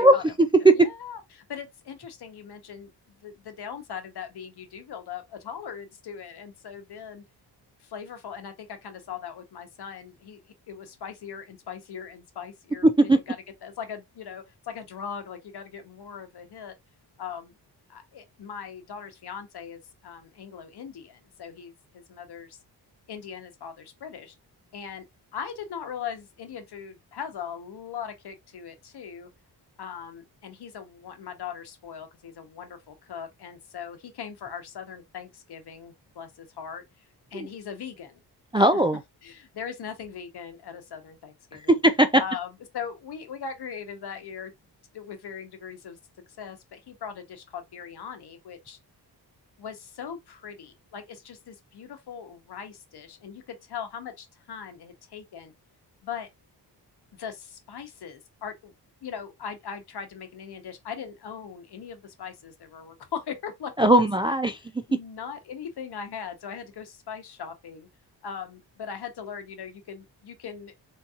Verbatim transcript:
Yeah. But it's interesting you mentioned the, the downside of that being you do build up a tolerance to it. And so then flavorful, and I think I kind of saw that with my son. He, he it was spicier and spicier and spicier. And you got to get that. It's like a you know it's like a drug. Like you got to get more of a hit. Um, it, my daughter's fiance is um, Anglo-Indian, so he's his mother's Indian, his father's British, and I did not realize Indian food has a lot of kick to it too. Um, and he's a my daughter's spoiled because he's a wonderful cook, and so he came for our Southern Thanksgiving, bless his heart, and he's a vegan. Oh, there is nothing vegan at a Southern Thanksgiving. um, so we we got creative that year with varying degrees of success. But he brought a dish called biryani, which was so pretty. Like it's just this beautiful rice dish, and you could tell how much time it had taken, but the spices are. You know, I, I tried to make an Indian dish. I didn't own any of the spices that were required. Like, oh my. Not anything I had. So I had to go spice shopping. Um, but I had to learn, you know, you can you can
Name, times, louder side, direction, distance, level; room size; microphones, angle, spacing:
voice 1, 0.0-0.8 12.8-13.2 37.3-37.5 38.5-39.0 41.7-42.2 63.8-64.6, right 1 dB, 15° right, 0.3 m, -18 dB
voice 2, 0.7-7.2 7.8-13.4 13.6-16.7 17.2-17.5 17.9-22.6 23.1-24.3 24.7-25.1 25.3-29.3 29.8-37.0 37.3-38.2 38.6-38.7 39.2-41.8 42.2-44.5 44.9-46.0 46.4-48.8 49.6-55.5 56.0-56.3 57.1-58.7 59.0-64.1 64.9-67.9 68.2-70.7, left 7 dB, 65° left, 1.0 m, -40 dB
3.8 x 2.7 x 2.4 m
cardioid pair, 70°, 43 cm